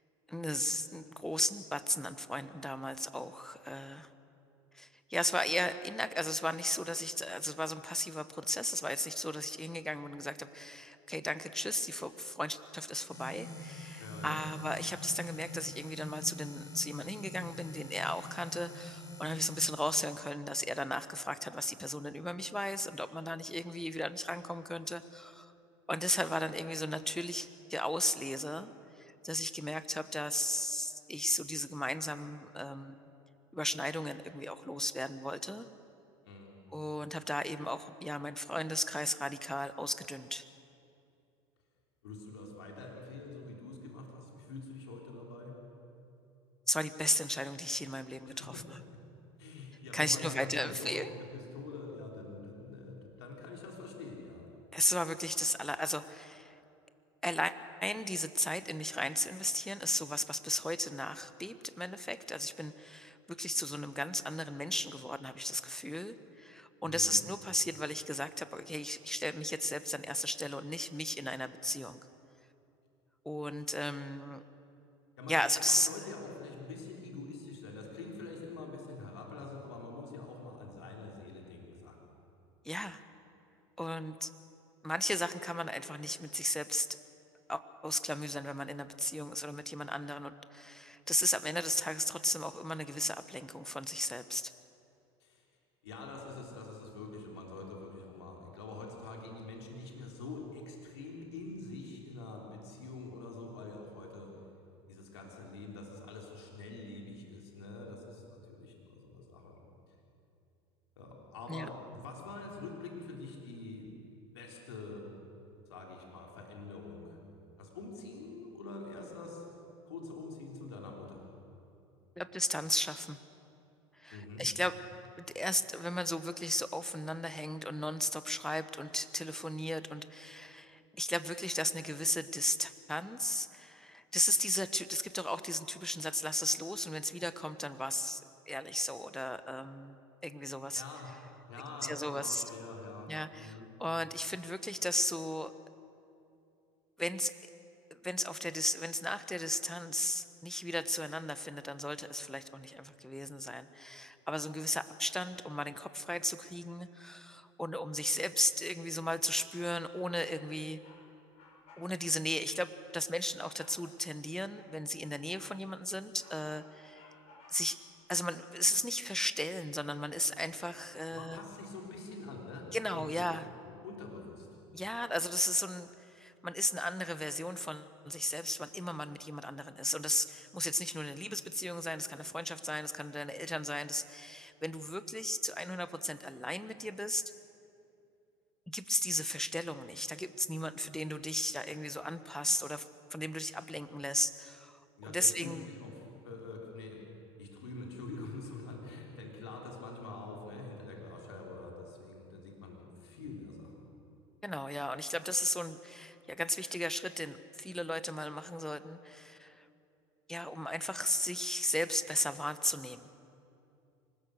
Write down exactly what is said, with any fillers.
'Ne s 'n großen Batzen an Freunden damals auch, äh ja, es war eher inak also, es war nicht so, dass ich d also, es war so 'n passiver Prozess. Es war jetzt nicht so, dass ich hingegangen bin und gesagt habe: „Okay, danke, tschüss, die Vo Freundschaft ist vorbei.“ Aber ich habe das dann gemerkt, dass ich irgendwie dann mal zu den zu jemandem hingegangen bin, den er auch kannte. Und dann habe ich so 'n bisschen raushören können, dass er danach gefragt hat, was die Person denn über mich weiß und ob man da nicht irgendwie wieder an mich rankommen könnte. Und deshalb war dann irgendwie so natürliche Auslese, dass ich gemerkt habe, dass ich so diese gemeinsamen, ähm, Überschneidungen irgendwie auch loswerden wollte und habe da eben auch, ja, meinen Freundeskreis radikal ausgedünnt. Würdest du das weiterempfehlen, so wie du es gemacht hast? Wie fühlst du dich heute dabei? Es war die beste Entscheidung, die ich je in meinem Leben getroffen habe. Ja, Kann wenn ich man nur jemanden kennt so auf weiterempfehlen. der Pistole, ja, dann dann, äh dann kann ich das verstehen, ja. Es war wirklich das aller also, allein diese Zeit in mich rein zu investieren, ist so was, was bis heute nachbebt im Endeffekt. Also, ich bin wirklich zu so 'nem ganz anderen Menschen geworden, habe ich das Gefühl. Und das ist Mhm. nur passiert, weil ich gesagt habe: „Okay, ich ich stelle mich jetzt selbst an erste Stelle und nicht mich in einer Beziehung.“ Und, ähm, Ja, man ja, also, man das sollte ja auch vielleicht 'n bisschen egoistisch sein. Das klingt vielleicht immer 'n bisschen herablassend, aber man muss ja auch mal an seine Seele denken, sage ich mal. Ja, und manche Sachen kann man einfach nicht mit sich selbst a ausklamüsern, wenn man in 'ner Beziehung ist oder mit jemand anderen. Und das ist am Ende des Tages trotzdem auch immer 'ne gewisse Ablenkung von sich selbst. Ja, das ist es das ist es wirklich und man sollte wirklich auch mal ich glaube, heutzutage gehen die Menschen nicht mehr so extrem in sich in 'ner Beziehung oder so, weil ja auch heute dieses ganze Leben dass es alles so schnelllebig ist, ne? Das ist natürlich immer so 'ne Sache. Ja, Ja. aber was war jetzt rückblickend für dich die beste, sage ich mal, Veränderung? Das Umziehen oder erst das kurze Umziehen zu deiner Mutter? Ich glaube, Distanz schaffen. Mhm. Ich glaube, d erst, wenn man so wirklich so aufeinander hängt und nonstop schreibt und telefoniert und ich glaube wirklich, dass 'ne gewisse Distanz das ist dieser Ty es gibt doch auch diesen typischen Satz: „Lass es los und wenn's wiederkommt, dann war's ehrlich so“, oder, ähm, irgendwie so was. Ja, Da gibt's ja ja, so so was, ungefähr, ja. ja. Mhm. Und ich finde wirklich, dass so wenn's wenn's auf der Dis wenn's nach der Distanz nicht wieder zueinander findet, dann sollte es vielleicht auch nicht einfach gewesen sein. Aber so 'n gewisser Abstand, um mal den Kopf freizukriegen und um sich selbst irgendwie so mal zu spüren, ohne irgendwie ohne diese Nähe. Ich glaube, dass Menschen auch dazu tendieren, wenn sie in der Nähe von jemandem sind, äh, sich also, man es ist nicht verstellen, sondern man ist einfach, Man äh passt sich so 'n bisschen an, ne? Genau, So ja. so unterbewusst. Ja, also, das ist so 'n man ist 'ne andere Version von sich selbst, wann immer man mit jemand anderen ist. Und das muss jetzt nicht nur 'ne Liebesbeziehung sein, das kann 'ne Freundschaft sein, das kann deine Eltern sein, das wenn du wirklich zu hundert Prozent allein mit dir bist gibt's diese Verstellung nicht. Da gibt's niemanden, für den du dich da irgendwie so anpasst oder von dem du dich ablenken lässt. Ja, Und fällt deswegen vermutlich auf äh, äh, ne, nicht trüben, Entschuldigung, sondern fällt Klartext manchmal auf, ne, hinter der Glasscheibe oder deswegen da sieht man viel mehr Sachen. Genau, ja. Und ich glaube, das ist so 'n, ja, ganz wichtiger Schritt, den viele Leute mal machen sollten ja, um einfach sich selbst besser wahrzunehmen.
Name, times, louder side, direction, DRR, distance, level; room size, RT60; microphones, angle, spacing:
voice 1, 0.3-4.1 4.7-25.5 25.9-28.7 29.0-33.0 33.5-35.7 36.7-40.4 46.7-48.8 49.9-51.1 54.7-56.6 57.2-57.5 57.8-72.0 73.2-74.4 75.3-75.9 82.6-83.0 83.8-84.3 84.8-86.9 87.5-94.5 111.5-111.7 122.2-123.2 124.0-124.7 125.2-140.0 140.2-140.8 141.8-142.4 143.1-145.5 147.0-147.3 147.9-160.8 161.8-167.0 167.5-167.8 168.1-171.4 172.7-173.5 174.7-187.2 188.7-194.8 195.1-195.7 204.4-209.7 210.3-213.1, left 1 dB, 5° left, 11 dB, 1.2 m, -35 dB
Out Of Phase, 13.1-19.7, left 1 dB, 25° left, 4.3 m, -45 dB
voice 2, 14.0-14.4 36.2-36.5 42.0-45.6 48.2-49.0 49.4-54.5 66.8-67.2 75.2-75.4 75.6-82.0 95.2-95.4 95.8-104.4 104.9-109.6 111.0-113.9 114.3-115.1 115.7-117.2 117.6-119.5 119.8-121.3 124.1-124.5 140.7-141.2 141.5-143.7 171.1-173.3 173.6-174.5 195.0-197.0 197.4-203.7, left 3 dB, 85° left, 0 dB, 3.5 m, -45 dB
Bird vocalization bird call bird song, 159.5-159.9 160.2-160.5 160.8-161.0 161.3-161.9 162.2-162.4 163.4-163.9 164.4-165.5 165.9-167.8, left 4 dB, 50° left, 6.7 m, -59 dB
25.5 x 20.0 x 6.6 m, 2.6 s
hypercardioid pair, 85°, 14 cm